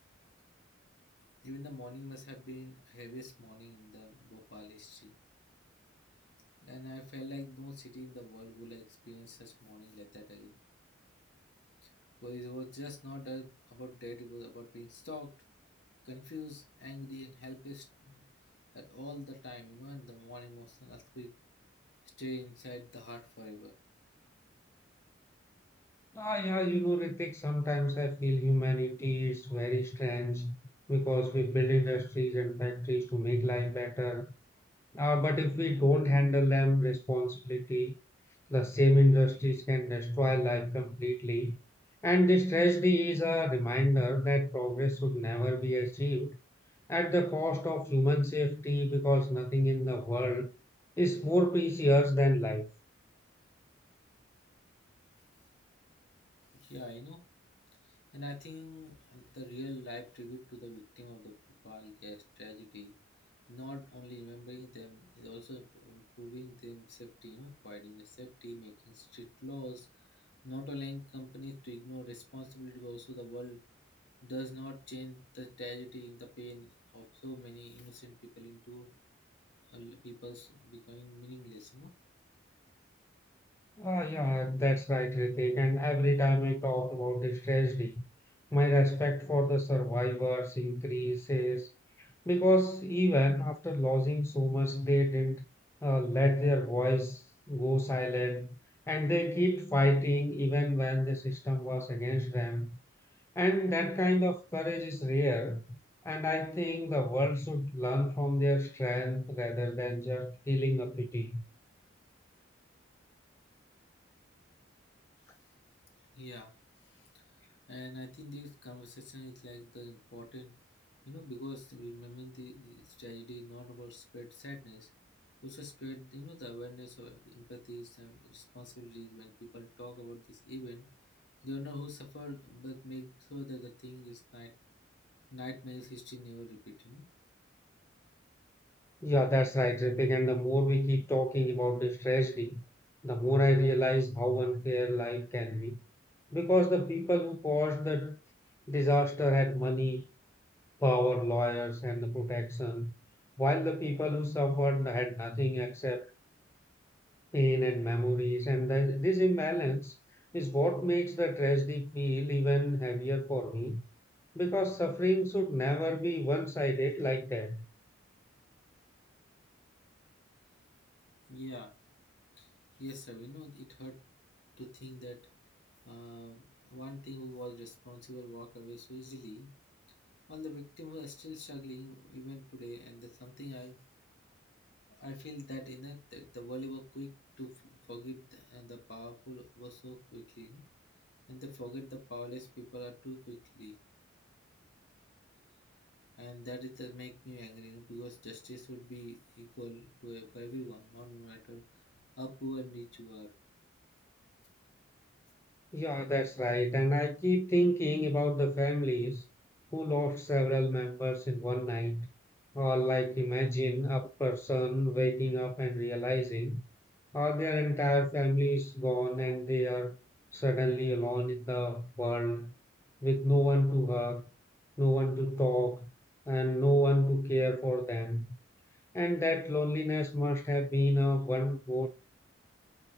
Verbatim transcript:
Even the morning must have been heaviest morning in the Bhopal history. And I felt like no city in the world would experience such morning like that again. But it was just not a, about dead, it was about being stalked, confused, angry, and helpless at all the time. You know, and the morning emotional earthquake stay inside the heart forever. Ah, yeah, you know, Ritik, sometimes I feel humanity is very strange because we build industries and factories to make life better. Uh, but if we don't handle them responsibility, the same industries can destroy life completely. And this tragedy is a reminder that progress should never be achieved at the cost of human safety because nothing in the world is more precious than life. Yeah, I know. And I think the real life tribute to the victim of the Bhopal gas tragedy, not only remembering them, is also improving them safety, you know, providing the safety, making strict laws, not allowing companies to ignore responsibility, but also the world does not change the tragedy in the pain of so many innocent people into uh, people's becoming meaningless, you know. Ah, yeah, that's right, Ritik. And every time I talk about this tragedy, my respect for the survivors increases because even after losing so much, they didn't uh, let their voice go silent and they keep fighting even when the system was against them. And that kind of courage is rare. And I think the world should learn from their strength rather than just feeling a pity. Yeah, and I think this conversation is like the important, you know, because remembering the this tragedy is not about spread sadness, also spread, you know, the awareness of empathy and responsibilities. When people talk about this event, they don't know who suffered, but make sure that the thing is night nightmares history never repeat, you know. Yeah, that's right, Ritik. And the more we keep talking about this tragedy, the more I realize how unfair life can be. Because the people who caused the disaster had money, power, lawyers, and the protection, while the people who suffered had nothing except pain and memories. And that this imbalance is what makes the tragedy feel even heavier for me. Because suffering should never be one sided like that. Yeah, yes, sir. You know, it hurt to think that uh, one thing who was responsible walk away so easily, while the victim was still struggling even today. And that's something I I feel that in it, that the world was quick to f- forget and the powerful was so quickly, you know, and they forget the powerless people are too quickly, and that is that make me angry, you know, because justice should be equal to e- for everyone, not no matter how poor and rich you are. Yeah, that's right. And I keep thinking about the families who lost several members in one night. Or like imagine a person waking up and realizing or their entire family is gone and they are suddenly alone in the world with no one to hug, no one to talk, and no one to care for them. And that loneliness must have been a one both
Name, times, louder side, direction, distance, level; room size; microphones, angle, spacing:
voice 1, 1.4-5.1 6.6-10.6 12.2-15.3 16.0-18.2 18.7-21.3 22.2-23.7 56.5-57.2 57.8-61.3 61.6-62.9 63.5-69.9 70.4-73.6 74.2-78.9 79.7-81.9 116.1-116.5 116.8-117.2 117.7-120.5 121.0-124.9 125.4-130.9 131.4-134.5 135.3-137.0 171.3-171.7 172.4-172.5 172.8-174.0 174.6-175.2 175.8-176.4 176.7-179.5 180.3-183.8 184.9-190.6 191.3-193.8 196.2-201.6 202.2-203.3, left 1 dB, 65° left, 1.4 m, -46 dB
voice 2, 26.2-30.5 30.9-34.3 34.9-37.9 38.5-41.6 42.0-46.3 46.9-50.5 51.0-52.7 83.8-87.9 88.5-91.7 92.0-95.4 95.8-98.5 98.9-102.8 103.4-105.6 106.0-111.4 139.0-142.5 143.0-145.8 146.3-148.1 148.7-150.1 150.8-152.9 153.4-156.1 157.3-159.9 160.3-163.8 164.4-167.6 205.7-209.2 209.7-212.1 212.5-216.6 217.1-220.0 220.3-222.5 223.0-224.2 224.8-225.9 226.3-228.3 228.9-231.9, equal, 15° left, 0.4 m, -29 dB
5.5 x 3.8 x 2.5 m
head